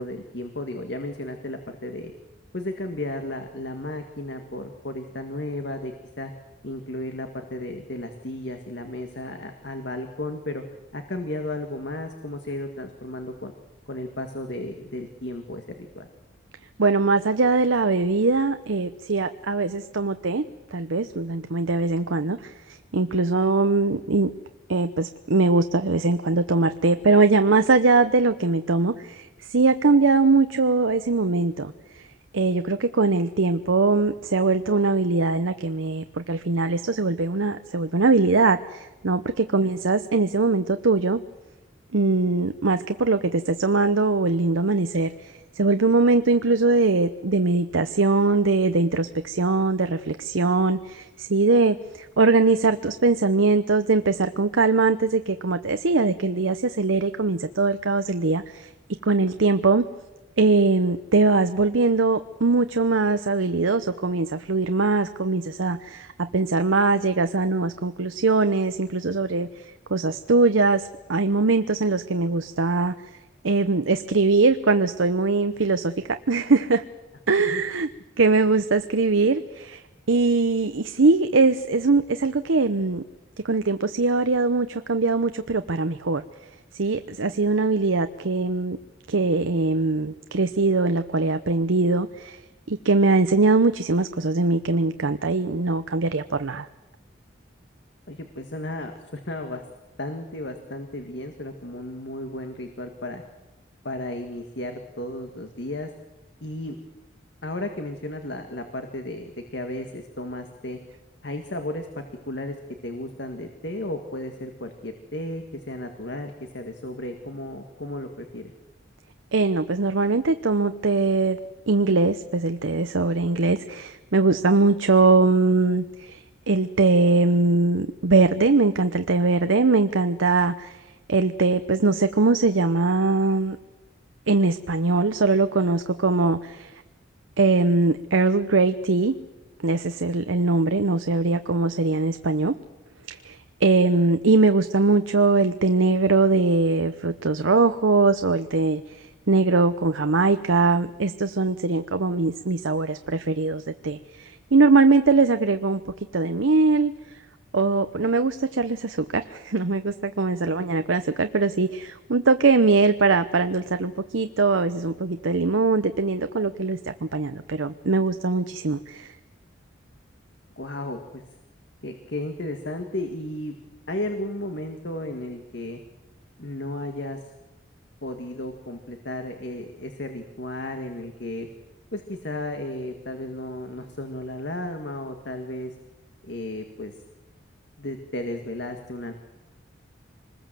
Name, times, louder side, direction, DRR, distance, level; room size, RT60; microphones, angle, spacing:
voice 1, 0.0-2.1 2.5-6.3 6.6-10.6 10.9-13.5 13.9-16.1 39.6-39.7 77.4-77.6 98.1-99.6 100.0-103.2 103.8-105.9 106.4-106.8 107.4-110.8 111.2-112.6 112.8-118.5 170.6-171.2 171.8-173.6 173.9-175.8 176.4-177.2 178.0-181.5 181.9-185.7 186.2-186.9 187.8-189.1, left 1 dB, 65° left, 6 dB, 1.9 m, -34 dB
voice 2, 16.8-20.4 20.7-24.3 24.7-32.1 32.3-41.2 41.9-58.7 59.0-59.8 60.4-72.9 73.4-76.8 77.3-77.9 78.2-79.8 80.1-83.0 83.4-86.2 86.7-88.8 89.1-92.4 92.7-96.7 119.3-121.4 121.7-126.2 126.5-130.8 131.1-133.6 134.3-136.7 137.4-139.1 139.6-142.5 143.1-155.8 156.1-156.9 157.5-169.1, right 3 dB, 90° right, 10 dB, 0.8 m, -21 dB
26.0 x 20.5 x 7.7 m, 1.0 s
head